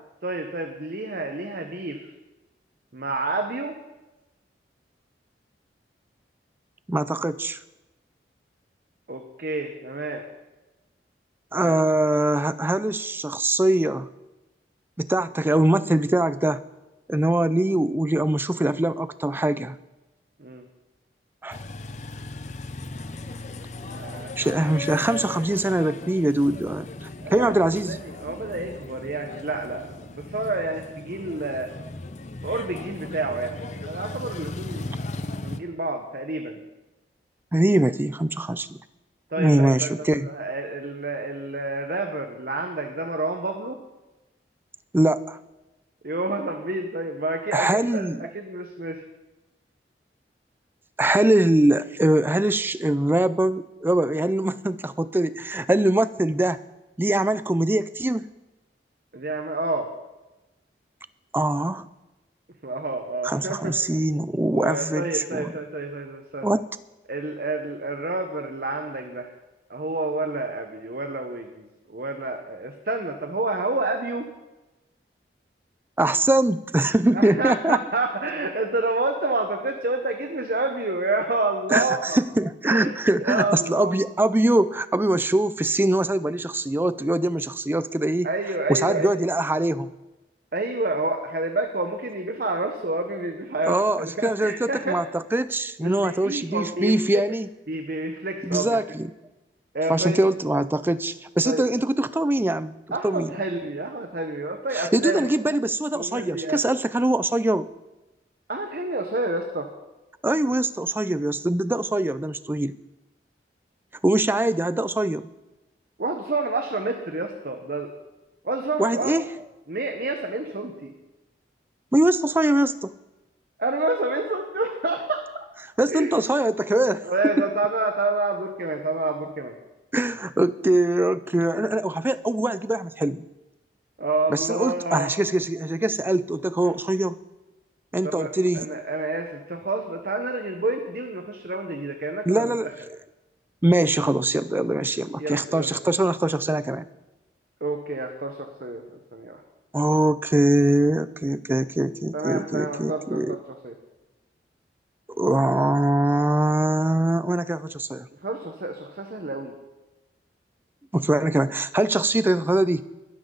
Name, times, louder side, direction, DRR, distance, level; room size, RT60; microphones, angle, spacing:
voice 1, 0.2-2.0 2.9-3.7 9.1-10.3 11.5-11.8 20.4-20.6 23.9-24.3 27.2-27.5 27.9-31.7 32.4-34.9 35.4-36.6 39.3-43.8 46.0-49.0 59.1-59.9 62.6-63.9 64.5-66.5 67.1-69.3 69.7-74.3 77.1-82.2 82.7-83.9 88.2-89.1 90.5-95.0 95.8-97.2 97.7-98.8 99.7-100.2 101.4-101.7 102.9-105.3 105.9-106.6 108.5-109.7 116.0-117.9 118.4-119.2 119.7-120.9 123.6-125.2 125.8-126.1 127.0-129.6 134.0-135.2 138.0-138.3 138.5-142.5 145.0-145.7 147.6-149.4 152.1-153.7 158.2-159.5, right 2 dB, 55° right, 5 dB, 1.1 m, -28 dB
voice 2, 6.9-7.6 11.5-14.1 15.0-16.6 17.1-19.8 21.4-21.6 24.4-28.0 37.5-38.7 39.4-40.3 44.9-45.4 47.5-48.3 51.0-56.6 57.0-58.3 61.3-61.8 63.2-65.5 66.4-66.6 76.0-77.8 81.7-88.3 88.7-89.9 93.7-97.5 98.4-99.1 99.9-102.8 103.0-103.3 104.7-107.7 110.2-112.8 114.0-115.3 118.8-119.3 121.9-122.9 125.8-127.1 129.9-133.2 134.3-137.2 137.9-138.7 142.3-143.0 143.6-146.9 149.7-153.4 155.2-158.1 160.9-162.8, right 1 dB, 10° right, 15 dB, 0.4 m, -23 dB
sound 1, 21.5-35.6, left 2 dB, 40° left, 0.8 m, -37 dB
21.0 x 13.0 x 4.0 m, 1.1 s
head